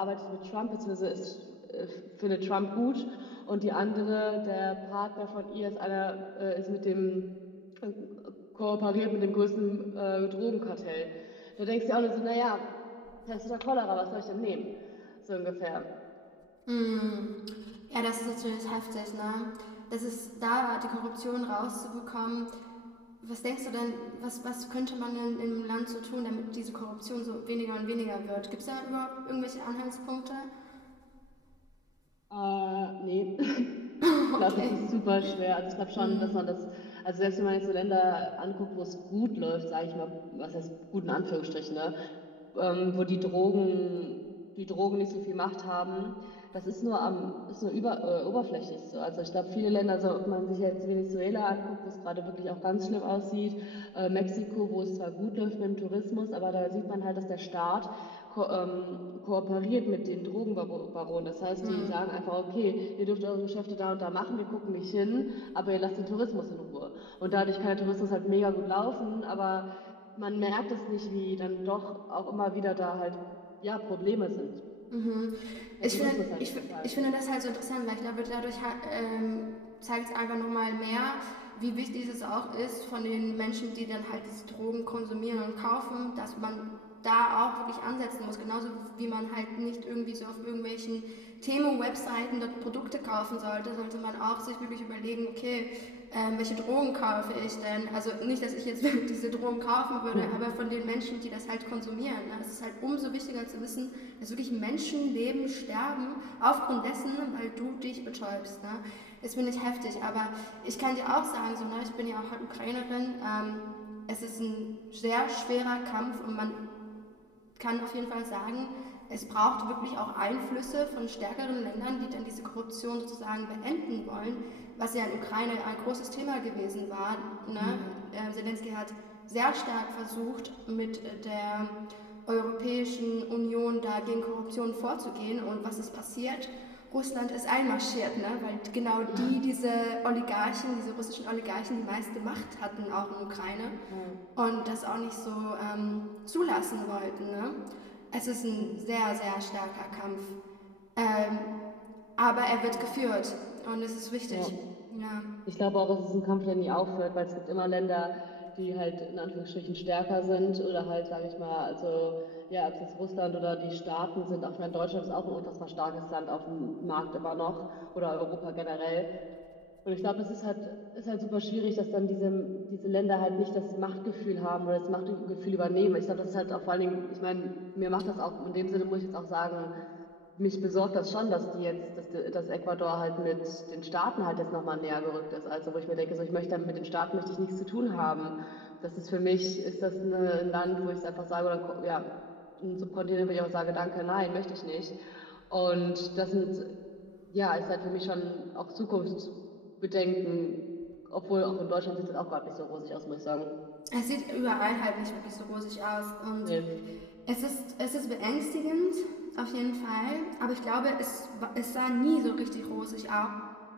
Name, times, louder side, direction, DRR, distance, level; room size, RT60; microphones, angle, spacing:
voice 1, 0.0-7.2 7.8-7.9 8.2-12.6 13.3-14.6 15.3-15.8 32.3-33.7 34.4-42.1 42.5-44.2 44.6-69.9 70.1-73.2 73.6-74.5 75.9-76.4 76.7-77.0 100.1-100.3 127.6-127.8 139.1-139.3 143.9-144.1 148.6-148.7 154.3-154.5 155.5-162.1 162.5-169.1 169.9-177.5 177.7-179.9 180.4-181.8 182.1-192.1 192.6-196.7 197.3-199.3 199.8-200.6 201.1-203.5 206.4-206.7, left 1 dB, 20° left, 2 dB, 1.3 m, -32 dB
voice 2, 16.7-17.6 17.9-22.6 23.2-30.8 34.0-34.8 35.2-35.3 36.0-36.4 61.6-62.0 74.9-79.5 79.8-86.7 87.0-113.7 114.1-116.6 117.6-128.9 129.3-144.1 144.4-150.3 151.0-151.5 152.2-154.5 154.9-155.3 203.9-206.5 207.3-213.3, equal, 20° right, 1 dB, 1.7 m, -33 dB
22.5 x 15.5 x 7.4 m, 2.5 s
head